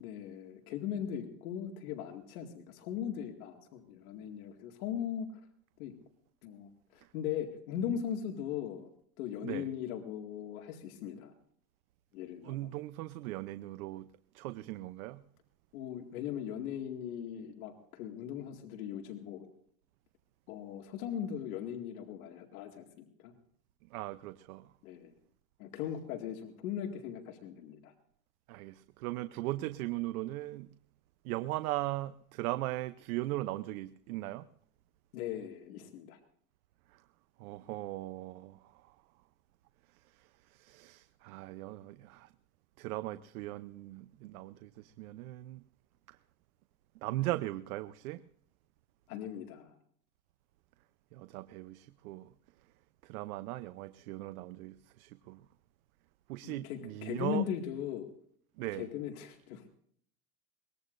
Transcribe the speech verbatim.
네, 개그맨도 있고 되게 많지 않습니까? 성우들과 성우, 연예인이라고 해서 성우도 있고. 뭐. 근데 운동선수도 또 네. 연예인이라고 할 수 있습니다. 예를 들어. 운동선수도 연예인으로 쳐주시는 건가요? 오, 왜냐면 연예인이 막 그 운동선수들이 요즘 뭐, 어, 서정훈도 연예인이라고 말, 말하지 않습니까? 아, 그렇죠. 네. 그런 것까지 좀 폭넓게 생각하시면 됩니다. 알겠습니다. 그러면 두 번째 질문으로는 영화나 드라마의 주연으로 나온 적이 있나요? 네, 있습니다. 어허. 아, 여, 드라마의 주연 나온 적 있으시면은 남자 배우일까요, 혹시? 아닙니다. 여자 배우시고 드라마나 영화의 주연으로 나온 적 있으시고 혹시 개, 미녀... 개그맨들도 네. 개그맨들도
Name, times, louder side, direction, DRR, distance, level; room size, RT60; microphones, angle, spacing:
voice 1, 0.0-5.4 5.8-5.9 6.4-8.9 9.2-11.3 12.1-12.7 15.7-19.5 20.5-23.3 24.8-25.1 25.6-27.9 35.1-36.2 49.1-49.7 56.4-58.1 58.7-59.8, left 9 dB, 85° left, 3 dB, 2.2 m, -39 dB
voice 2, 12.4-14.1 14.3-15.2 23.9-24.7 28.5-30.7 31.2-34.4 36.9-37.0 37.4-39.0 40.1-42.3 42.8-45.6 46.1-46.2 47.0-48.2 51.1-52.3 53.0-55.4 56.3-57.5 58.6-58.9, right 17 dB, 85° right, 12 dB, 0.8 m, -39 dB
23.0 x 20.0 x 2.6 m, 0.64 s
supercardioid pair, 170°, 42 cm